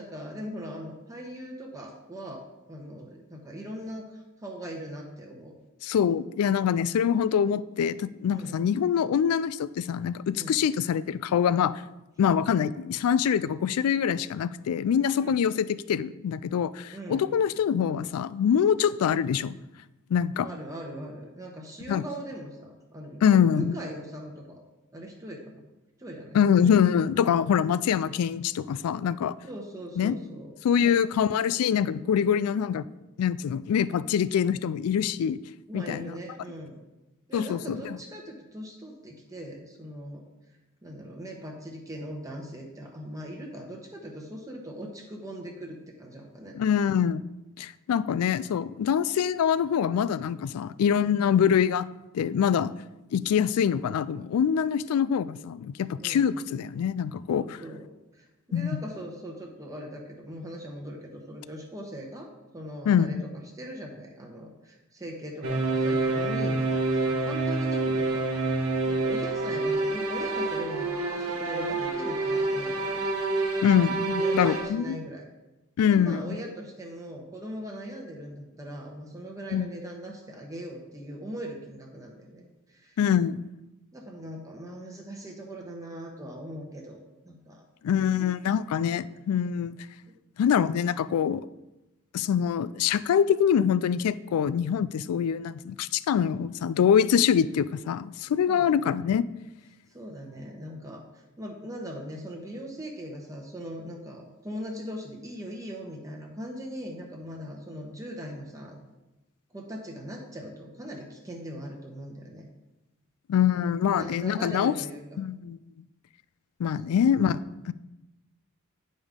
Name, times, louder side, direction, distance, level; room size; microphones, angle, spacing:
voice 1, 0.0-5.6 8.3-8.6 10.4-10.5 15.2-15.4 16.9-17.3 20.4-24.6 24.9-25.6 26.0-26.8 27.2-27.4 29.4-30.5 30.8-31.0 35.7-36.8 37.3-40.2 40.8-46.5 56.0-56.4 57.3-57.9 58.1-62.3 62.5-63.2 63.5-68.3 68.9-73.1 74.0-75.3 75.9-83.0 83.9-87.6 88.2-88.3 89.4-89.5 98.5-98.9 99.9-108.8 109.5-112.5 113.5-113.6 113.9-115.0 116.9-117.0, equal, 15° right, 1.1 m, -40 dB
voice 2, 5.8-11.8 12.2-19.5 20.1-20.5 21.9-22.0 23.2-23.7 26.3-29.4 30.0-30.2 30.6-32.8 33.2-35.4 35.7-36.1 37.3-37.8 46.6-47.2 47.6-51.9 52.1-52.7 53.1-57.4 58.5-58.8 62.9-63.1 73.6-75.0 75.8-76.2 79.5-79.7 83.0-83.4 87.8-89.8 90.4-91.5 92.1-99.2 113.3-114.7 115.2-115.6 116.6-117.4 117.7-117.8, left 8 dB, 80° left, 0.3 m, -24 dB
sound 1, 65.4-74.7, right 2 dB, 80° right, 1.2 m, -27 dB
9.6 x 5.3 x 3.6 m
head